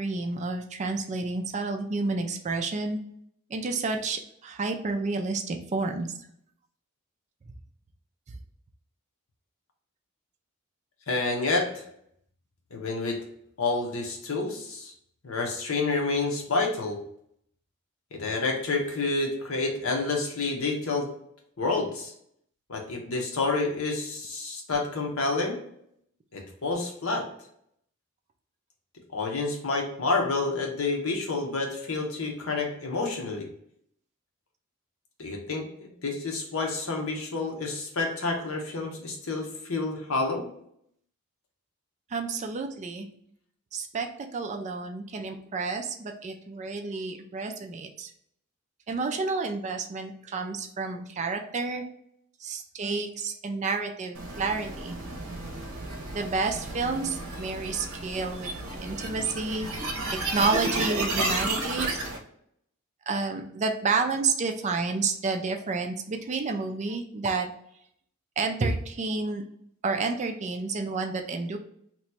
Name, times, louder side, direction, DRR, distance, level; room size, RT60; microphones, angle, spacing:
voice 1, 0.0-3.0 3.5-6.1 42.1-43.1 43.7-44.1 44.3-48.1 48.9-51.8 52.4-54.9 56.1-58.6 58.8-59.7 60.1-61.9 63.1-67.5 68.4-69.4 69.8-71.6, right 4 dB, 35° right, 4 dB, 0.4 m, -30 dB
voice 2, 11.1-11.8 12.7-13.2 13.6-14.9 15.2-17.0 18.1-21.1 21.6-22.1 22.7-25.6 26.3-27.3 29.1-33.5 35.2-40.5, left 3 dB, 70° left, 1 dB, 0.8 m, -29 dB
sound 1, 54.1-62.2, right 2 dB, 80° right, 0.7 m, -32 dB
2.9 x 2.2 x 4.1 m, 0.71 s
head